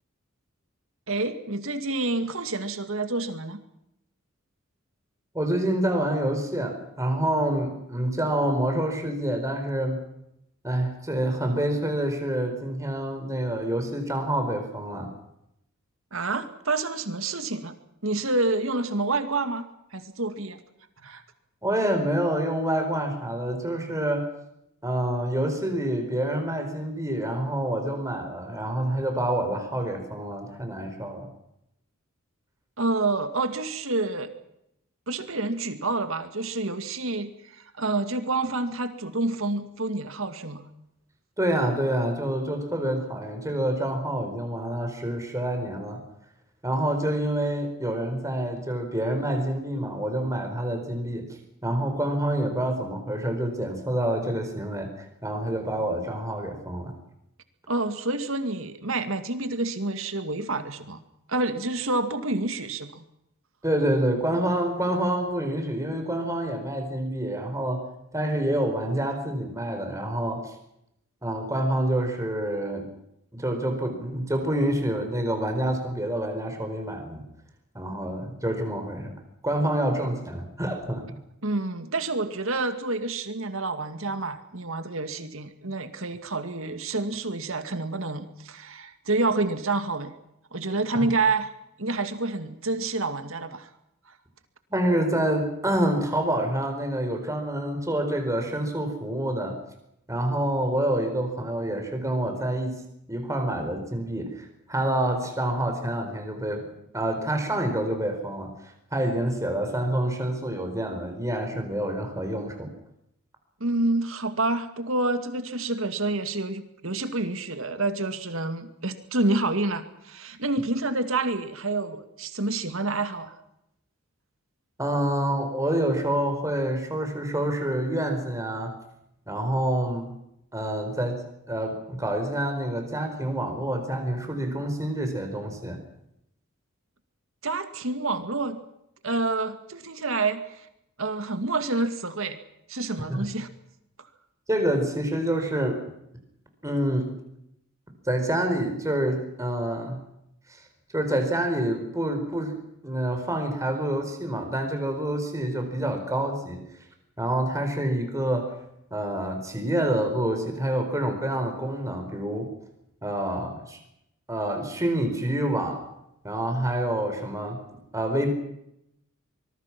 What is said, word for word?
诶，你最近空闲的时候都在做什么呢？我最近在玩游戏，然后嗯叫《魔兽世界》，但是，哎，最很悲催的是，今天那个游戏账号被封了。啊，发生了什么事情了？你是用了什么外挂吗？还是作弊啊？我也没有用外挂啥的，就是，嗯、游戏里别人卖金币，然后我就买了，然后他就把我的号给封了，太难受了。呃，哦，就是不是被人举报了吧？就是游戏，呃，就官方他主动封封你的号是吗？对呀，对呀，就就特别讨厌这个账号，已经玩了十十来年了，然后就因为有人在就是别人卖金币嘛，我就买他的金币，然后官方也不知道怎么回事，就检测到了这个行为，然后他就把我的账号给封了。哦，所以说你卖买金币这个行为是违法的是吗？呃，就是说不不允许是吗？对对对，官方官方不允许，因为官方也卖金币，然后但是也有玩家自己卖的，然后，啊、官方就是就就不就不允许那个玩家从别的玩家手里买的，然后就这么回事，官方要挣钱。嗯，但是我觉得作为一个十年的老玩家嘛，你玩这个游戏已经，那也可以考虑申诉一下，看能不能就要回你的账号呗。我觉得他们应该应该还是会很珍惜老玩家的吧。但是在嗯淘宝上那个有专门做这个申诉服务的，然后我有一个朋友也是跟我在一起一块儿买的金币，他的账号前两天就被，呃，他上一周就被封了，他已经写了三封申诉邮件了，依然是没有任何用处。嗯，好吧，不过这个确实本身也是游游戏不允许的，那就只能呃祝你好运了。那你平常在家里还有什么喜欢的爱好啊？嗯，我有时候会收拾收拾院子呀，然后呃，在呃搞一下那个家庭网络、家庭数据中心这些东西。家庭网络，呃，这个听起来呃很陌生的词汇是什么东西啊？这个其实就是，嗯，在家里就是呃，就是在家里不不呃放一台路由器嘛，但这个路由器就比较高级，然后它是一个呃企业的路由器，它有各种各样的功能，比如呃虚呃虚拟局域网，然后还有什么呃 V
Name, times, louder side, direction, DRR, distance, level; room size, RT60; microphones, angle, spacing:
voice 1, 1.1-3.6 16.1-17.8 18.0-19.7 19.9-20.6 21.0-21.2 32.8-34.3 35.1-40.7 57.7-61.0 61.3-63.0 81.4-90.1 90.5-91.5 91.8-93.7 94.1-94.2 113.6-123.4 137.4-138.6 139.0-140.7 141.0-142.4 142.7-143.5, right 2 dB, 65° right, 9 dB, 2.2 m, -28 dB
voice 2, 5.3-10.0 10.6-15.1 21.6-24.3 24.8-31.3 41.4-46.0 46.6-51.3 51.6-56.9 63.6-67.8 68.1-70.5 71.2-72.9 73.3-77.2 77.7-79.1 79.4-81.0 90.9-91.1 94.7-99.6 100.1-102.8 103.1-106.7 106.9-108.5 108.9-112.7 124.8-128.7 129.3-130.1 130.5-131.2 131.5-135.8 143.1-143.2 144.5-145.8 146.6-147.1 148.1-150.0 150.5-150.6 150.9-152.6 152.8-156.6 157.2-158.5 158.9-162.5 163.0-163.8 164.3-165.8 166.2-167.6 167.9-168.3, right 1 dB, 15° right, 5 dB, 4.4 m, -27 dB
24.5 x 22.0 x 6.0 m, 0.80 s
head